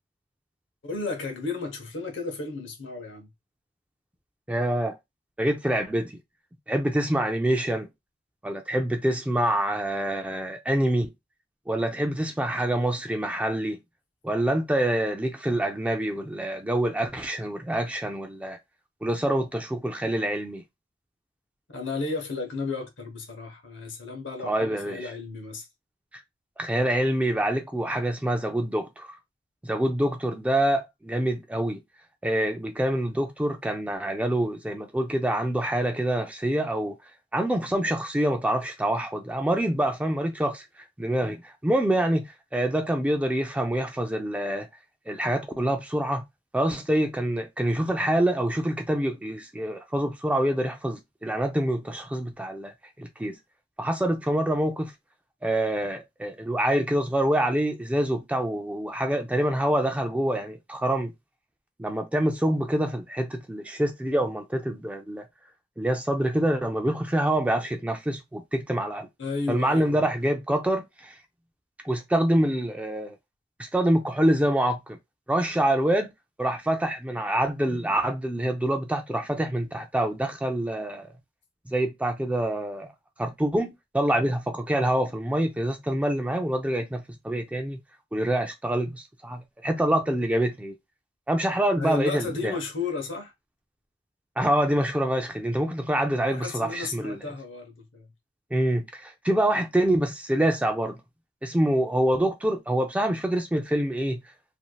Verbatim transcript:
بقول لك يا كبير، ما تشوف لنا كده فيلم نسمعه يا عم. يا انت جيت في لعبتي. تحب تسمع انيميشن ولا تحب تسمع آه، انمي ولا تحب تسمع حاجة مصري محلي ولا انت ليك في الاجنبي والجو الاكشن والرياكشن وال- والاثارة والتشويق والخيال العلمي؟ انا ليا في الاجنبي اكتر بصراحه، يا سلام بقى لو طيب حاجه يا خيال باشا، علمي مثلا. خيال علمي يبقى عليكوا حاجة اسمها ذا جود دكتور. ذا جود دكتور ده جامد قوي. آه، بيتكلم ان الدكتور كان جاله زي ما تقول كده عنده حالة كده نفسية او عنده انفصام شخصية، ما تعرفش، توحد، آه، مريض بقى، فاهم، مريض شخصي دماغي. المهم يعني آه، ده كان بيقدر يفهم ويحفظ ال- آه، الحاجات كلها بسرعة. فقصدي كان كان يشوف الحالة او يشوف الكتاب ي- يس- يحفظه بسرعة ويقدر يحفظ الاناتومي والتشخيص بتاع ال- الكيس. فحصلت في مرة موقف، آه، آه، عيل كده صغير وقع عليه ازاز وبتاع وحاجه تقريبا هوا دخل جوه، يعني اتخرم. لما بتعمل ثقب كده في حته الشيست دي او منطقه ال- اللي هي الصدر كده، لما بيدخل فيها هوا ما بيعرفش يتنفس وبتكتم على القلب. ايوه فالمعلم ده ايوه. راح جايب قطر واستخدم ال آه، استخدم الكحول زي معقم. رش على الواد وراح فتح من عدل عدل اللي هي الدولاب بتاعته، راح فاتح من تحتها ودخل آه، زي بتاع كده خرطوم، طلع بيها فقاقيع الهواء في الميه في ازازه الماء اللي معاه، والواد رجع يتنفس طبيعي تاني والرئه اشتغلت. بس بصراحة الحته اللقطه اللي جابتني دي، انا مش هحرق لك هي بقى بقيه اللقطه دي البتاع. مشهوره صح؟ اه دي مشهوره فشخ دي، انت ممكن تكون عدت عليك انا بس ما حاسس ان تعرفش انا اسم ال... سمعتها برضه فعلا. مم. في بقى واحد تاني بس لاسع برضه، اسمه هو دكتور، هو بصراحه مش فاكر اسم الفيلم ايه.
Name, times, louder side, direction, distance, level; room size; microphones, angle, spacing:
voice 1, 0.8-3.3 21.7-25.7 69.2-70.0 91.7-93.3 96.2-98.1, left 3 dB, 65° left, 0.9 m, -33 dB
voice 2, 4.5-5.0 5.4-6.2 6.7-7.9 8.4-11.1 11.7-13.8 14.2-18.6 19.0-20.6 24.4-25.1 26.6-29.1 29.6-31.8 32.2-37.0 37.3-40.6 41.0-44.7 45.1-46.2 46.5-53.4 53.8-54.9 55.4-61.1 61.8-65.2 65.8-69.1 69.5-71.1 71.8-73.2 73.6-75.0 75.3-76.1 76.4-81.1 81.7-82.9 83.2-87.8 88.1-90.7 91.3-92.6 94.4-97.2 98.5-101.0 101.4-104.2, right 1 dB, 5° right, 0.3 m, -26 dB
3.1 x 2.6 x 2.2 m
head